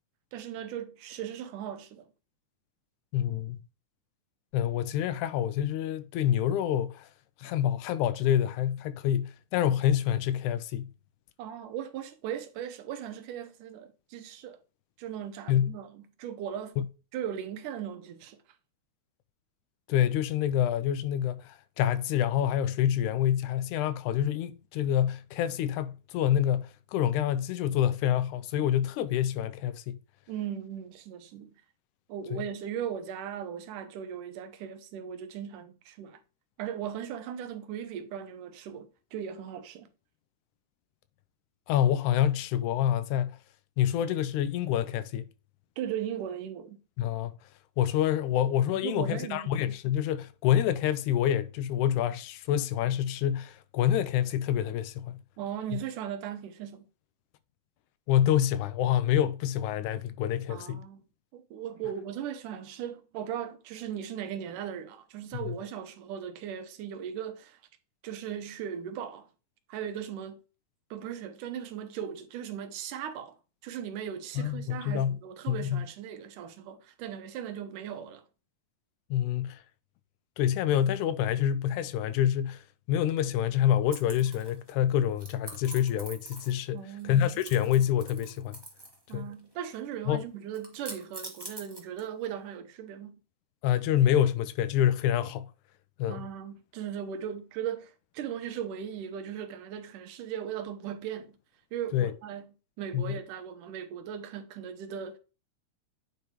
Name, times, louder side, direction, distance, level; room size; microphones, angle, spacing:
voice 1, 0.3-2.0 11.4-14.6 15.0-16.8 17.1-18.4 30.3-31.5 32.1-36.2 36.6-39.9 45.8-46.8 48.7-49.5 55.4-56.9 60.5-61.0 61.3-67.6 68.0-69.3 69.7-70.4 70.9-73.4 73.6-78.2 86.7-87.3 89.1-93.2 96.1-101.4 101.7-102.5 102.8-105.2, right 9 dB, 90° right, 2.5 m, -38 dB
voice 2, 3.1-3.6 4.5-7.1 7.4-10.9 15.5-15.7 16.8-16.9 19.9-30.0 32.3-32.4 41.7-43.4 43.8-45.3 47.0-47.3 47.8-55.2 55.7-55.8 58.1-60.8 65.4-65.6 74.4-75.2 75.5-75.9 79.1-79.6 80.4-82.6 82.9-88.6 89.1-89.3 90.1-90.2 93.6-95.5 96.0-96.3 101.9-102.1 102.9-103.2, left 10 dB, 80° left, 2.0 m, -27 dB
Eating Potato Chips, 83.9-84.7 85.2-86.7 87.0-89.1 89.4-89.9 90.5-92.2, right 2 dB, 15° right, 0.8 m, -45 dB
9.4 x 3.3 x 4.6 m
omnidirectional pair, 3.5 m